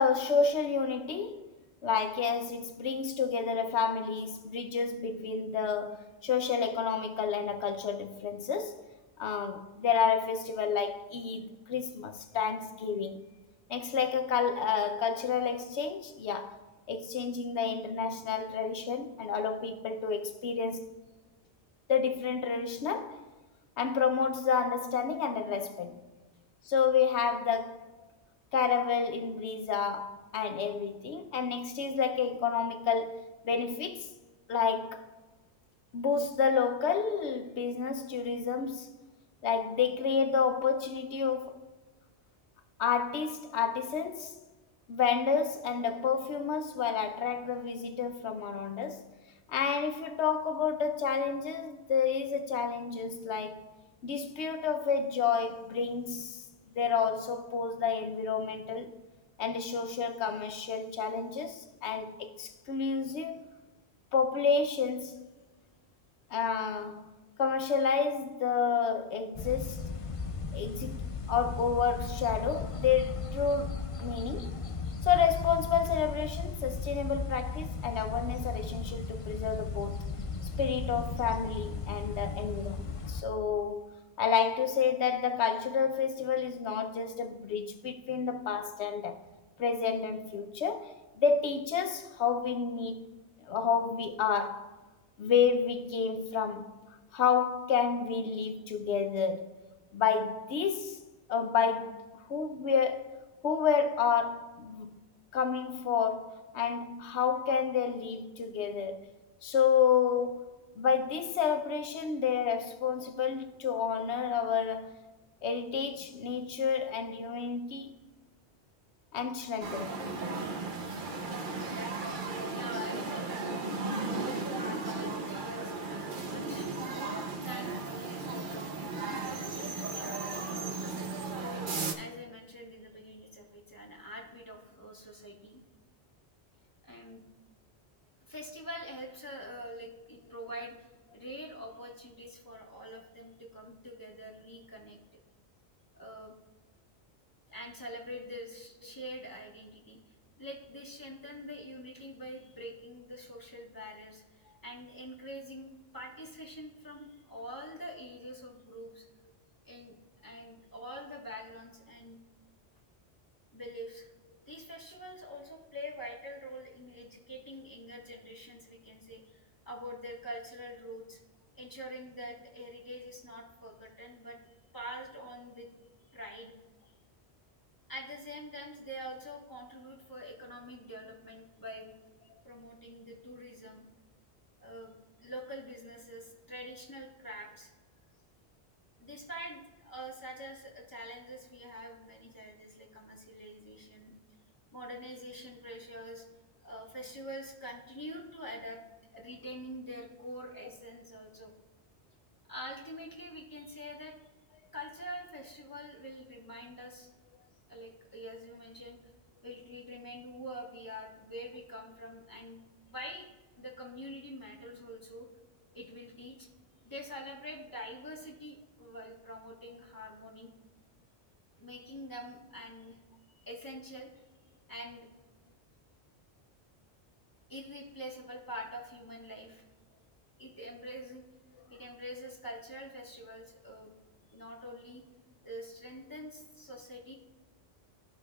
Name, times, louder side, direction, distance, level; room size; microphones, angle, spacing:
voice 1, 0.0-1.5 1.8-8.8 9.2-13.3 13.7-16.6 16.9-20.8 21.9-23.2 23.8-26.0 26.7-27.9 28.5-34.1 34.5-35.0 35.9-38.9 39.4-41.6 42.8-44.4 44.9-49.0 49.5-53.7 54.0-56.4 56.8-58.9 59.4-63.5 64.1-65.2 66.3-67.0 67.4-69.8 70.5-71.0 71.3-74.6 75.0-80.2 80.6-83.9 84.2-89.2 89.6-93.1 93.4-94.7 95.2-96.7 97.1-99.5 99.9-101.0 101.3-102.0 102.3-103.2 103.4-104.9 105.3-109.1 109.4-114.9 115.4-117.9 119.1-120.0, left 6 dB, 85° left, 1.0 m, -30 dB
sound 1, 69.3-83.2, left 4 dB, 50° left, 0.4 m, -36 dB
sound 2, 119.6-131.9, right 3 dB, 50° right, 0.9 m, -35 dB
voice 2, 122.5-130.3 131.4-135.6 136.8-137.2 138.2-140.9 141.1-145.2 145.9-146.3 147.5-159.1 159.6-162.2 163.5-164.1 164.5-171.2 171.5-174.4 174.7-175.7 176.1-176.6 177.9-181.9 182.4-183.9 184.6-184.9 185.2-187.7 189.0-194.1 194.7-196.2 196.6-198.8 199.1-201.5 202.5-204.2 204.7-207.1 207.7-209.0 209.4-212.6 212.9-213.3 213.6-215.3 215.7-216.5 216.8-220.5 221.6-223.0 223.3-224.2 224.7-225.1 227.5-229.6 230.4-231.2 231.7-233.9 234.3-235.0 235.4-237.1, equal, 20° left, 1.4 m, -45 dB
14.5 x 5.7 x 2.4 m
omnidirectional pair, 1.1 m